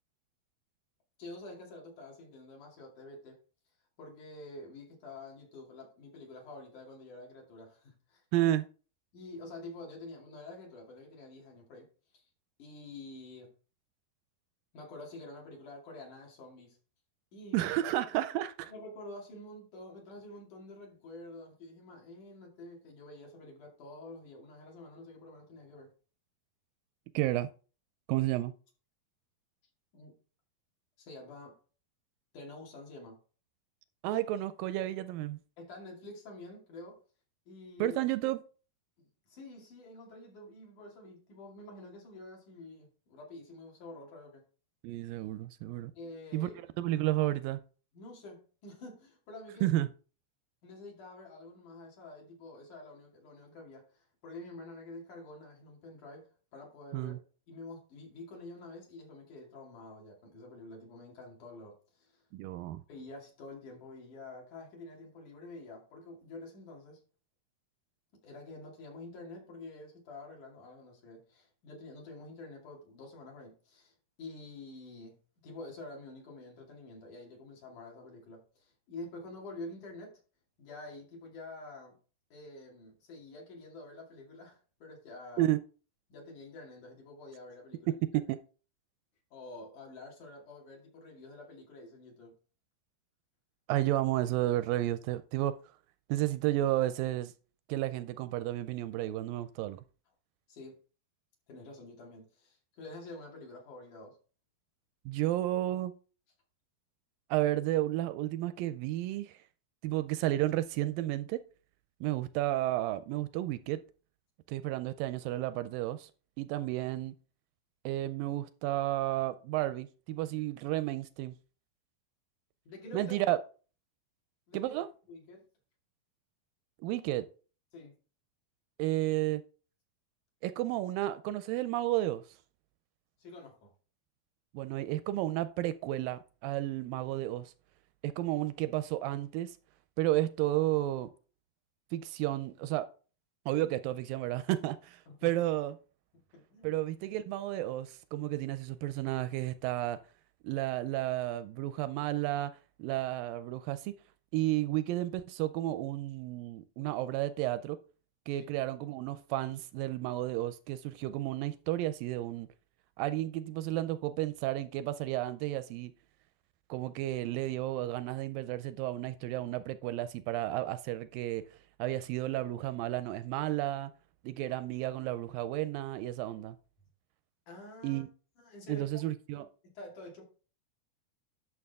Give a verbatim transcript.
Yo no sabía que hace rato estaba sintiendo demasiado T B T, porque vi que estaba en YouTube la- mi película favorita de cuando yo era criatura. Eh, Y, o sea, tipo, yo tenía, no era criatura, pero yo tenía diez años por ahí. Y me acuerdo así que era una película coreana de zombies. Y me recordó así un montón, me trajo así un montón de recuerdos. Y dije, imagínate que yo veía esa película todos los días, una vez a la semana, no sé qué por lo menos tenía que ver. ¿Qué era? ¿Cómo se llama? Mm, Se llama Tren a Busan, se llama. Ay, conozco, ya vi, ya también. Está en Netflix también, creo. Pero está en Y YouTube. sí, sí, encontré en YouTube y por eso vi, tipo, me imagino que subió así rapidísimo y se borró otra vez, ¿o qué? Sí, seguro, seguro. ¿Y por qué Eh, era tu película favorita? no sé, para mí que necesitaba ver algo más a esa edad y tipo, esa era lo único que, lo único que había. Porque mi hermana era que descargó una vez en un pendrive para poder ver Ah, y me most- vi, vi con ella una vez y después me quedé traumado ya con esa película, tipo, me encantó, lo yo. veía así todo el tiempo, veía, cada vez que tenía tiempo libre veía, porque yo en ese entonces era que no teníamos internet porque se estaba arreglando algo, no sé. Yo tenía, no tuvimos internet por dos semanas por ahí. Y tipo, eso era mi único medio de entretenimiento. Y ahí le comencé a amar esa película. Y después cuando volvió el internet, ya ahí tipo ya eh, seguía queriendo ver la película, pero ya, ya tenía internet, entonces tipo podía ver la película en internet. O hablar sobre, o ver tipo reviews de la película y eso en YouTube. Ay, yo amo eso de ver reviews. te- Tipo, necesito yo a veces que la gente comparta mi opinión por ahí cuando me gustó algo. Sí, tenés razón, yo también. ¿Cuál es una película favorita de vos? Yo, a ver, de las últimas que vi, tipo que salieron recientemente, me gusta, me gustó Wicked. Estoy esperando este año solo la parte dos. Y también eh, me gusta Barbie, tipo así, re mainstream. ¿De qué lo que Mentira, ¿qué ¿De qué es pasó? Wicked? Wicked. Sí. eh, es como una, ¿conoces el Mago de Oz? Sí conozco. Bueno, es como una precuela al Mago de Oz. Es como un qué pasó antes, pero es todo ficción. O sea, obvio que es todo ficción, ¿verdad? Pero, pero viste que el Mago de Oz, como que tiene así sus personajes, está la, la bruja mala, la bruja así. Y Wicked empezó como un, una obra de teatro que Sí. crearon como unos fans del Mago de Oz, que surgió como una historia así de un alguien que tipo se le antojó pensar en qué pasaría antes y así como que le dio ganas de inventarse toda una historia, una precuela así para a- hacer que había sido la bruja mala no es mala y que era amiga con la bruja buena y esa onda. Ah, Y ¿en serio? entonces ¿Cómo surgió, está todo hecho?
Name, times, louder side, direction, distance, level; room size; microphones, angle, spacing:
voice 1, 1.2-3.4 4.0-8.5 9.1-11.9 12.1-12.3 12.6-13.5 14.7-16.8 17.3-17.7 18.7-25.9 29.9-30.1 31.0-31.6 32.3-33.2 35.6-37.0 37.5-38.0 39.3-44.4 46.0-46.6 47.9-49.7 50.6-56.2 56.5-57.1 57.5-62.2 62.9-67.0 68.2-75.2 75.4-80.2 80.6-82.0 82.3-85.5 86.1-87.9 89.3-92.4 100.5-100.8 101.5-104.2 122.7-123.1 124.5-124.7 125.1-125.5 127.7-127.9 133.2-133.7 145.1-145.3 146.1-146.8 158.4-158.5 177.5-178.0 178.4-178.9 179.8-180.2, left 2 dB, 55° left, 3.7 m, -48 dB
voice 2, 8.3-8.6 17.5-18.7 27.1-27.5 28.1-28.5 34.0-35.4 37.8-38.4 44.8-45.9 46.3-46.5 46.8-47.6 49.6-49.9 56.9-57.2 62.3-62.8 85.4-85.6 87.9-88.4 93.7-95.6 96.1-97.3 97.7-99.8 105.1-105.9 107.3-109.4 109.8-111.4 112.0-113.8 114.5-116.1 116.4-117.1 117.9-121.4 122.9-123.4 124.5-124.9 126.8-127.2 128.8-129.4 130.4-132.2 134.5-137.5 138.0-139.6 140.0-141.1 141.9-142.9 143.5-145.8 146.6-150.0 150.4-152.5 152.8-154.0 154.3-157.8 158.3-162.5 163.0-165.9 166.7-173.9 174.2-176.6 177.8-178.1 178.7-179.5, right 15 dB, 80° right, 2.1 m, -32 dB
11.0 x 6.5 x 3.5 m
omnidirectional pair, 4.3 m